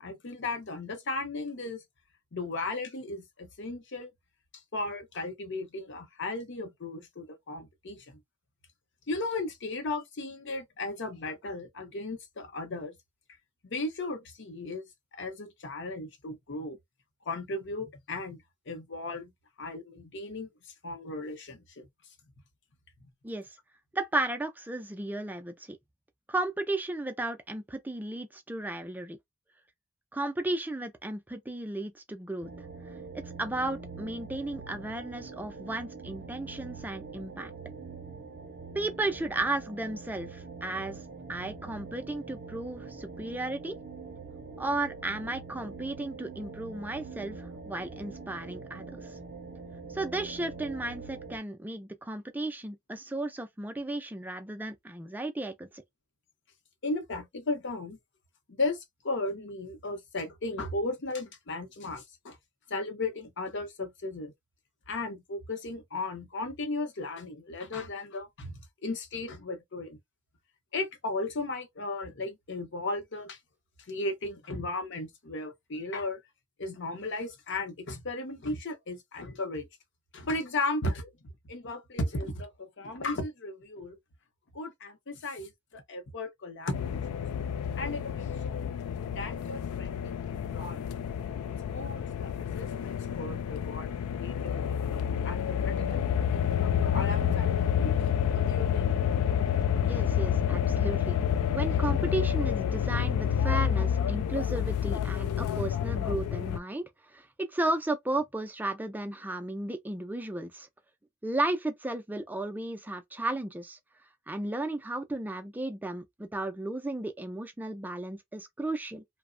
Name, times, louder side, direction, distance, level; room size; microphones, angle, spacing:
voice 1, 0.0-1.8 2.3-4.1 4.7-8.2 9.1-13.0 13.6-14.8 15.2-16.8 17.3-18.4 18.7-19.3 19.6-20.5 20.8-21.9 56.8-58.0 58.5-58.8 59.0-62.4 62.7-64.3 64.9-70.0 70.7-73.4 73.9-76.2 76.6-79.7 80.1-81.1 81.4-84.0 84.5-87.0 87.7-88.6 89.1-90.9 91.4-93.9 94.2-94.8 95.2-96.5 96.9-97.9 98.3-99.0 99.9-100.0, left 2 dB, 55° left, 0.7 m, -36 dB
voice 2, 23.9-25.8 26.3-29.2 30.1-32.5 33.1-37.5 38.7-41.0 41.3-43.8 44.6-49.2 49.9-55.8 99.8-101.2 101.5-110.7 111.2-113.8 114.3-119.0, right 2 dB, 10° right, 0.3 m, -34 dB
sound 1, 32.4-51.4, right 4 dB, 45° right, 0.6 m, -44 dB
sound 2, 86.7-106.6, left 8 dB, 80° left, 0.3 m, -29 dB
2.8 x 2.1 x 2.5 m
head